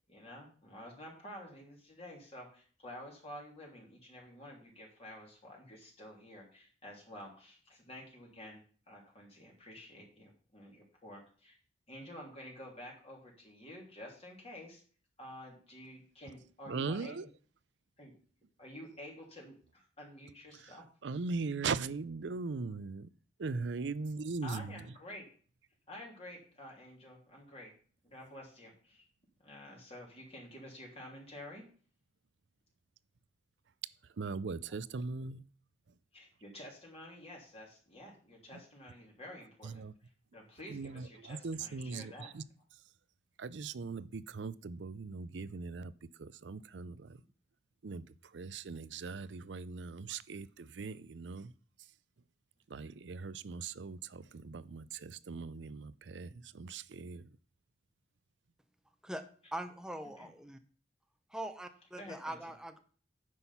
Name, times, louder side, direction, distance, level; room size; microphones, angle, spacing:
voice 1, 0.1-11.6 11.9-14.8 15.2-17.3 18.0-18.1 18.6-20.8 24.4-25.3 25.9-27.7 28.0-29.0 29.4-31.6 36.1-39.9 40.3-42.3 60.2-60.3 62.0-62.4, left 1 dB, 35° left, 3.0 m, -50 dB
voice 2, 16.7-17.3 20.5-20.7 21.0-23.1 23.4-24.8 34.0-35.4 38.5-38.6 39.6-39.9 40.7-42.4 43.4-47.2 47.8-51.5 52.7-57.3, right 4 dB, 75° right, 0.5 m, -40 dB
voice 3, 59.5-60.6 61.3-62.8, right 1 dB, 5° right, 0.9 m, -42 dB
9.9 x 6.3 x 5.6 m
head